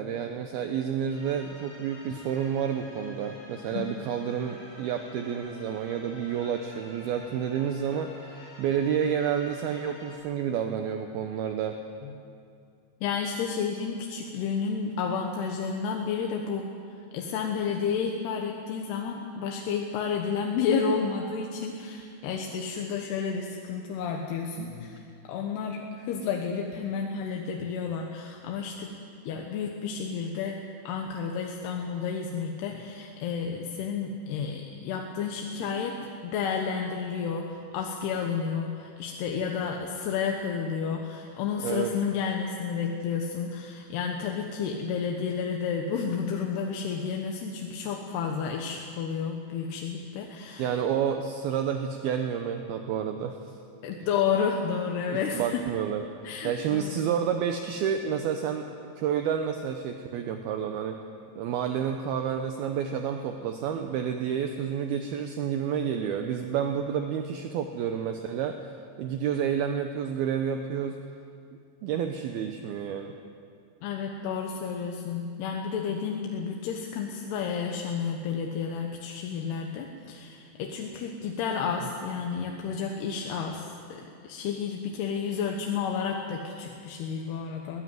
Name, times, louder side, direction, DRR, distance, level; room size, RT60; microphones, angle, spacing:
voice 1, 0.0-11.8 24.6-24.7 41.6-41.9 50.6-53.4 55.1-56.0 56.4-61.0 61.3-68.6 69.0-71.0 71.8-73.2, right 8 dB, 75° right, 6 dB, 2.3 m, -30 dB
sound 1, 1.1-10.2, left 1 dB, 25° left, 7.4 m, -49 dB
voice 2, 13.0-16.7 17.1-25.0 25.3-28.9 29.2-30.6 30.8-36.0 36.2-50.7 53.8-55.6 56.2-57.1 73.8-87.8, left 6 dB, 70° left, 2 dB, 3.0 m, -31 dB
21.5 x 17.0 x 9.4 m, 2.4 s
omnidirectional pair, 5.4 m